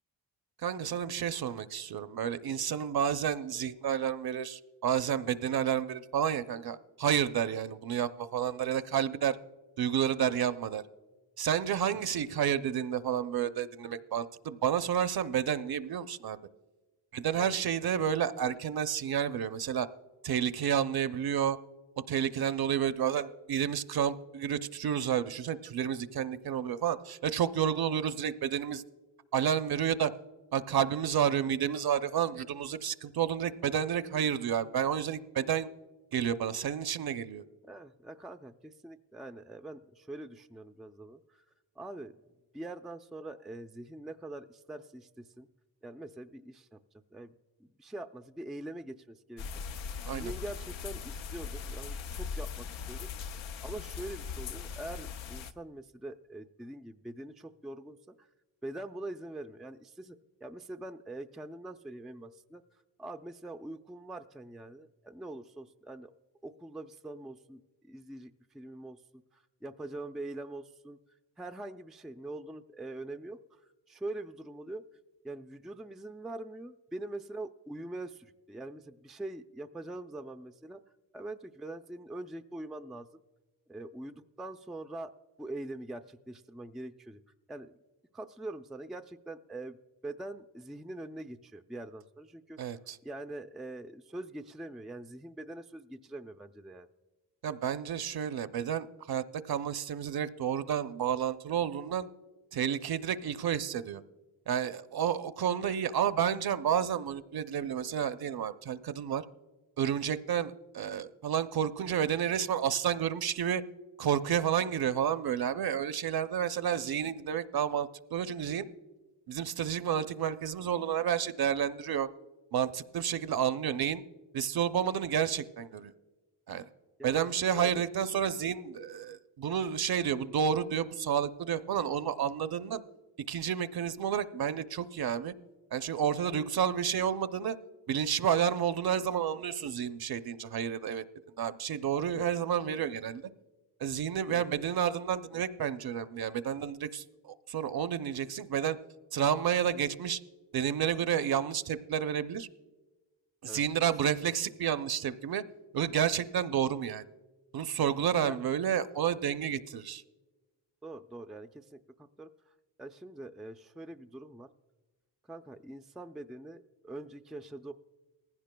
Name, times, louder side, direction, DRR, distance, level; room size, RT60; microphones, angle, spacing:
voice 1, 0.6-9.4 9.8-10.8 11.4-16.4 17.1-19.9 20.2-21.6 22.1-28.8 29.3-30.1 30.5-35.7 36.1-37.4 50.1-50.3 92.6-93.0 97.4-102.1 102.5-104.0 104.5-109.2 109.8-113.6 114.0-118.7 119.3-122.1 122.5-124.0 124.3-125.9 126.5-126.6 127.0-132.8 133.3-135.3 135.7-137.6 137.9-141.0 141.4-143.2 143.8-148.8 149.1-150.2 150.5-152.5 153.4-155.4 155.7-157.0 157.5-160.0, right 9 dB, 55° right, 12 dB, 0.6 m, -30 dB
voice 2, 37.6-41.4 41.8-42.1 42.5-45.5 45.8-46.8 47.1-47.3 47.6-49.4 49.7-53.1 53.6-58.3 58.6-62.6 63.0-66.1 66.4-69.0 69.3-71.0 71.4-74.8 75.2-80.8 81.1-83.1 83.7-85.1 85.4-87.2 87.5-87.7 88.1-89.8 90.0-92.6 93.0-96.9 123.3-123.4 127.0-127.9 142.1-142.3 144.3-144.4 153.5-153.6 158.2-158.4 160.8-162.3 162.8-164.5 165.3-167.7, right 2 dB, ahead, 7 dB, 0.4 m, -43 dB
sound 1, 49.4-55.5, left 6 dB, 85° left, 0.6 m, -40 dB
18.5 x 15.5 x 2.2 m, 1.2 s
cardioid pair, 85°, 45 cm